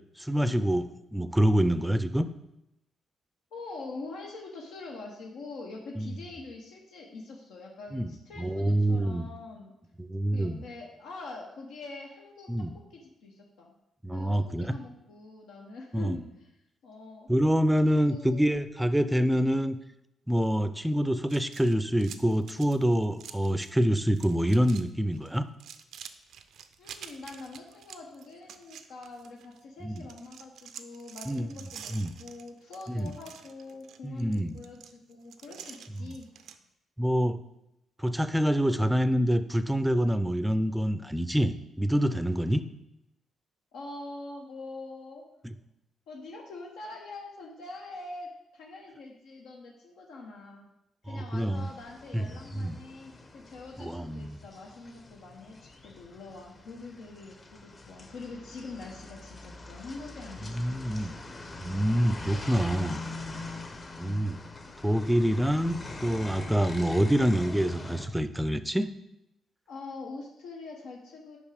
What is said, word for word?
술 마시고 뭐 그러고 있는 거야, 지금? 어 오후 한 시부터 술을 마시고 옆에 음. 디제이도 실제 있었어. 약간 음. 스트릿 오. 푸드처럼 그 오. 옆에 아 거기에 한국 음. 떡볶이 집도 있었다. 그 아, 떡볶이 사 그래? 먹고 나는 어. 어 그러면은 그리고 그게 가게 되면은 뭐 친구도 소개시켜 줄 수 있고 투어도 어, 시켜 줄 수 있고 뭐 이런 느낌인 거야? 음, 난 남자친구가 독일인이니까 우리 같이 셋이 음. 만나가지고 맛있는 음. 것도 음. 먹고 투어도 음. 하고 공원도 음. 보여주고 뭐 그럴 수 있지. 뭐 도착해가지고 전화했는데 불통되거나 뭐 이런 건 아니지? 믿어도 되는 거니? 어, 뭐, 뭐 네가 좋은 사람이라는 전제하에 당연히 되지. 넌 내 친구잖아. 어, 그냥 그럼. 와서 나한테 연락만 해. 그 재워줄 와. 수도 있어. 맛있는 것도 많이 해줄게. 놀러 와. 돌도 되게 예쁘고 좋아. 그리고 지금 날씨가 진짜 좋아. 한국이 아니니까. 음, 음, 그렇구나. 음, 독일이랑 또 아까 뭐 어디랑 연계해서 갈 수가 있다 그랬지? 어, 오스트리아 잘츠부르크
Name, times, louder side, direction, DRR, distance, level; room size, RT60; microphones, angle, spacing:
voice 1, 0.2-2.3 6.0-6.2 7.9-9.3 10.0-10.6 12.5-12.7 14.0-14.7 15.9-16.2 17.3-19.8 20.3-25.4 29.8-30.1 31.3-31.5 31.9-32.1 32.9-33.1 34.0-34.6 36.0-36.1 37.0-37.4 38.0-42.6 45.4-45.5 51.1-51.7 52.1-52.8 53.8-54.4 60.4-61.1 61.6-63.0 64.0-64.4 64.8-68.9, equal, 5° right, 12 dB, 0.4 m, -26 dB
voice 2, 3.5-9.7 10.3-13.7 14.1-16.5 16.8-17.3 17.7-18.5 26.8-31.9 32.2-36.3 43.7-45.2 46.1-50.7 51.0-61.2 69.7-71.4, left 3 dB, 85° left, 0 dB, 0.9 m, -44 dB
sound 1, 21.2-23.8 24.1-24.8 25.1-29.6 30.0-36.6, right 8 dB, 75° right, 0.4 m, -48 dB
sound 2, 51.6-68.1, left 2 dB, 35° left, 0.9 m, -43 dB
5.3 x 4.9 x 4.9 m, 0.87 s
cardioid pair, 70°, 0 cm